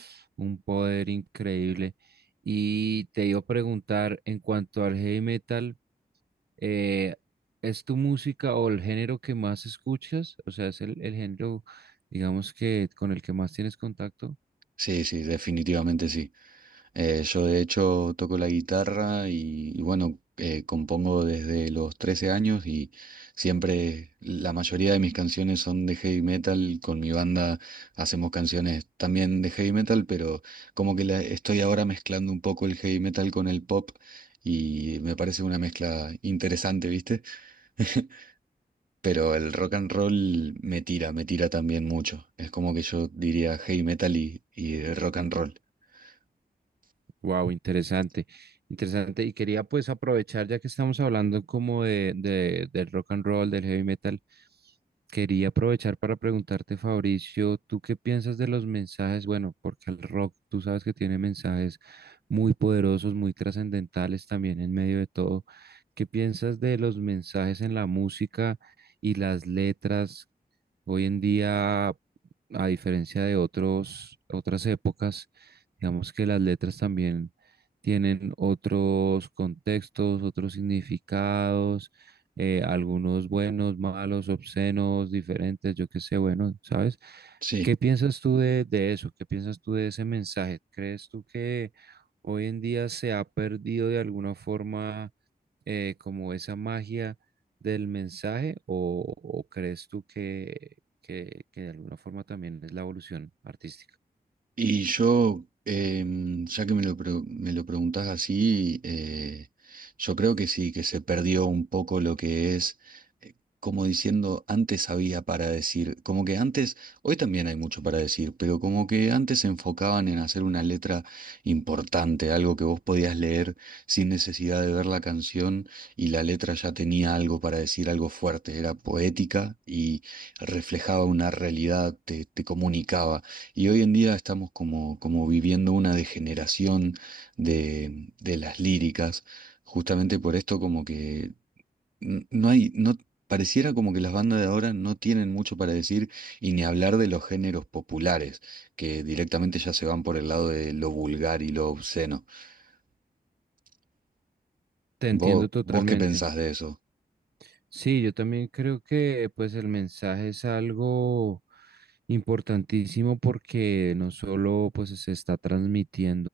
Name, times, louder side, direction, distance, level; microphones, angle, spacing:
voice 1, 0.0-1.9 2.5-5.7 6.6-7.2 7.6-14.3 47.2-48.5 48.8-54.2 55.1-68.6 69.0-70.2 70.9-71.9 72.5-75.5 75.8-77.3 77.8-81.9 82.4-87.4 87.6-91.9 92.3-95.1 95.7-97.1 97.6-100.6 101.1-103.8 155.0-156.2 157.4-161.4 162.1-166.3, right 6 dB, 85° right, 1.1 m, -28 dB
voice 2, 14.8-37.5 37.8-38.3 39.0-45.5 46.0-46.1 87.4-87.7 104.6-113.3 113.6-141.3 142.0-143.0 143.3-152.5 155.1-156.8, right 5 dB, 60° right, 2.0 m, -27 dB
wide cardioid pair, 100°, 16 cm